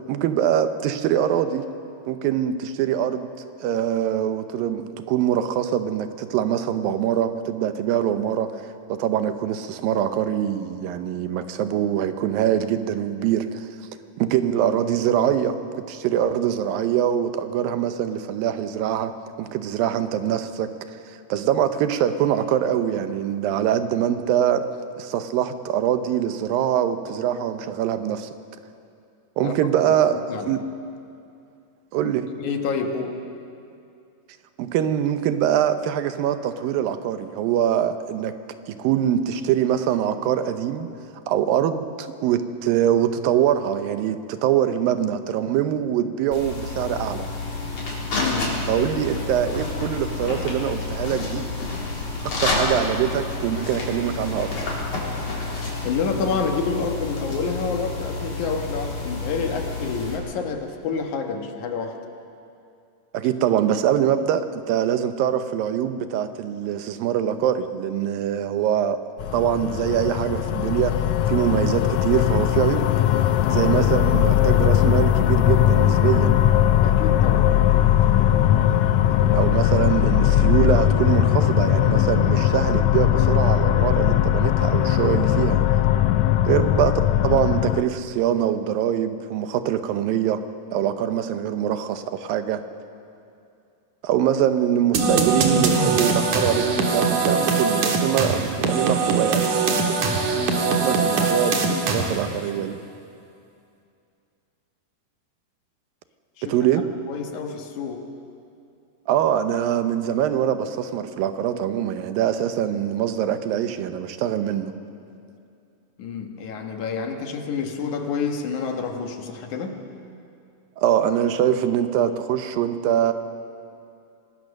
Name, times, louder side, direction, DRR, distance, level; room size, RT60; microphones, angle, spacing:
voice 1, 0.1-1.7 2.1-3.3 3.6-8.5 8.9-13.7 14.2-19.1 19.4-24.6 25.0-28.3 29.4-30.6 31.9-32.3 34.6-38.4 38.7-40.9 41.3-47.3 48.7-51.5 52.2-54.8 63.1-69.0 69.3-72.9 73.5-76.4 79.3-85.7 86.5-90.4 90.7-92.6 94.0-99.5 100.8-102.8 106.5-106.9 109.1-114.8 120.8-123.1, right 10 dB, 90° right, 9 dB, 2.7 m, -23 dB
voice 2, 30.1-30.5 32.0-33.2 48.2-48.6 55.8-62.0 73.6-73.9 76.8-77.9 100.6-102.2 102.6-102.7 106.4-106.6 107.1-108.1 116.0-119.8, left 5 dB, 65° left, 4 dB, 2.6 m, -29 dB
sound 1, 46.3-60.2, left 3 dB, 45° left, 4.7 m, -29 dB
sound 2, 69.2-87.8, left 12 dB, 85° left, 1.6 m, -19 dB
sound 3, 94.9-102.3, right 4 dB, 60° right, 3.1 m, -22 dB
25.5 x 18.5 x 6.5 m, 2.5 s
omnidirectional pair, 4.0 m